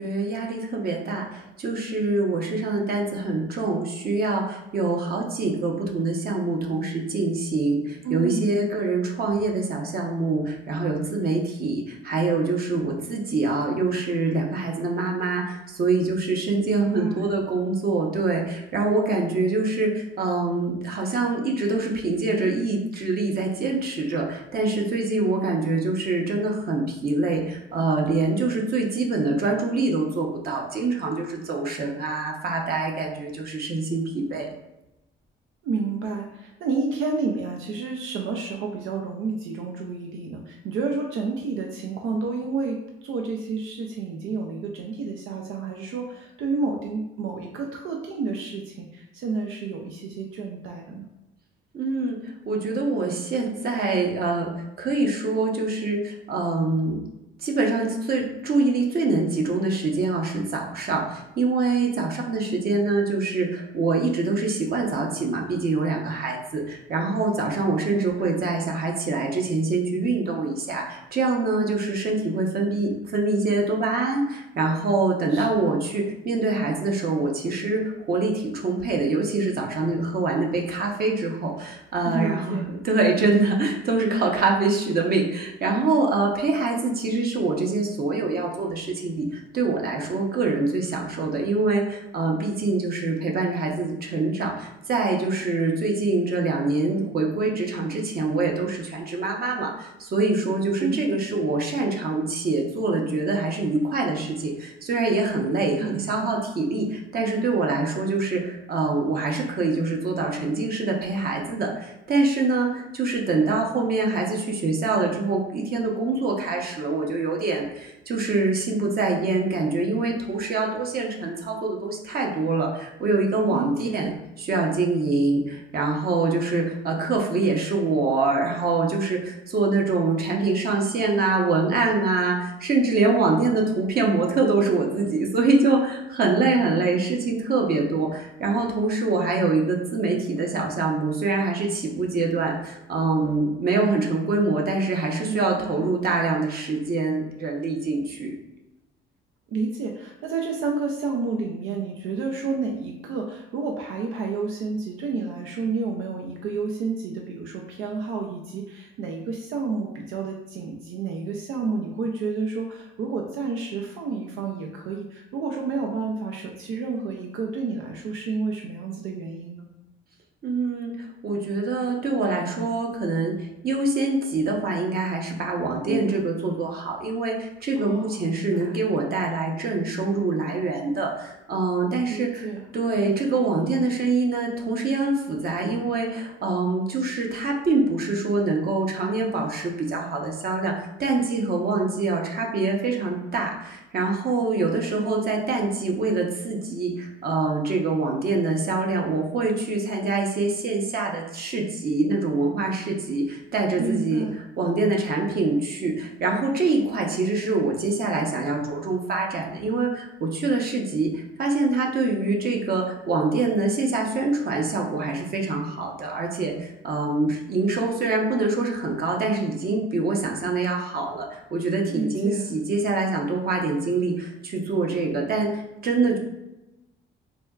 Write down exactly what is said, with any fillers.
觉得压力特别大，就是我身上的担子很重，需要有好几个不同的项目同时进行，有一嗯。些个人创业的小项目，然后有自媒体，还有就是我自己啊，又是两个孩子的妈妈，所以就是身兼很多嗯。的工作，对。然后我感觉就是，嗯，好像一直都是凭借着意志力在坚持着，但是最近我感觉就是真的很疲累，呃，连就是最基本的专注力都做不到，经常就是走神啊、发呆，感觉就是身心疲惫。明白。那你一天里面啊，其实什么时候比较容易集中注意力呢？你觉得说整体的情况都因为做这些事情已经有了一个整体的下降，还是说对于某定某一个特定的事情，现在是有一些些倦怠的呢？嗯，我觉得我现在呃，可以说就是，嗯，基本上最注意力最能集中的时间啊是早上，因为早上的时间呢，就是我一直都是习惯早起嘛，毕竟有两个孩子，然后早上我甚至会在小孩起来之前先去运动一下，这样呢，就是身体会分泌分泌一些多巴胺，然后等到我是。去面对孩子的时候，我其实活力挺充沛的，尤其是早上那个喝完那杯咖啡之后，呃，然后理解。对，真的都是靠咖啡续的命。然后呃，陪孩子其实是我这些所有要做的事情里，对我来说个人最享受的，因为呃，毕竟就是陪伴着孩子的成长，在就是最近这两年回归职场之前，我也都是全职妈妈嘛，所以说就是这嗯。个是我擅长且做了觉得还是愉快的事情，虽然也很累，很消耗体力，但是对我来说就是呃，我还是可以就是做到沉浸式的陪孩子的。但是呢，就是等到后面孩子去学校了之后，一天的工作开始了，我就有点就是心不在焉，感觉因为同时要多线程操作的东西太多了。我有一个网理解。店需要经营，然后就是呃客服也是我，然后就是做那种产品上线啊、文案啊，甚至连网店的图片模特都是我自己，所以就很累很累，事情特别多。然后同时我还有一个自媒体的小项目，虽然还是起步阶段，嗯，没有很成规模，但是还是需要投入大量的时间、人力进去。理解。那在这三个项目里面，你觉得说哪一个如果排一排优先级，对你来说，你有没有一个优先级的，比如说偏好，以及哪一个项目比较的紧急，哪一个项目你会觉得说，如果暂时放一放也可以，如果说没有办法舍弃任何一个，对你来说是因为什么样子的原因呢？嗯，我觉得对我来说，可能优先级的话，应该还是把网店这嗯。个做做好，因为这个目哦，前是能给明白。我带来正收入来源的。嗯，但是理解。对这个网店的生意呢，同时也很复杂，因为嗯，就是它并不是说能够常年保持比较好的销量，淡季和旺季啊差别非常大。然后有的时候在淡季，为了刺激呃这个网店的销量，我会去参加一些线下的市集，那种文化市集，带着自己明白。网店的产品去。然后这一块其实是我接下来想要着重发展的，因为我去了市集，发现它对于这个网店的线下宣传效果还是非常好的，而且嗯，营收虽然不能说是很高，但是已经比我想象的要好了，我觉得挺理解。惊喜。接下来想多花点精力去做这个，但真的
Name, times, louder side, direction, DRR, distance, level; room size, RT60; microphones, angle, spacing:
voice 1, 0.0-34.5 51.7-52.2 52.5-54.5 54.8-57.0 57.4-77.8 78.1-148.3 170.4-182.5 182.7-204.3 204.6-226.2, right 3 dB, 50° right, 0 dB, 0.8 m, -25 dB
voice 2, 8.0-8.5 16.7-17.2 35.6-51.1 62.0-62.1 67.9-68.4 75.3-75.8 82.0-82.7 100.8-101.1 105.8-106.3 123.5-124.2 145.3-145.9 149.5-169.7 175.9-176.2 177.8-178.7 182.1-182.6 203.8-204.4 221.9-222.5, right 4 dB, 85° right, 1 dB, 0.4 m, -30 dB
4.1 x 2.2 x 2.3 m, 0.94 s
cardioid pair, 90°, 20 cm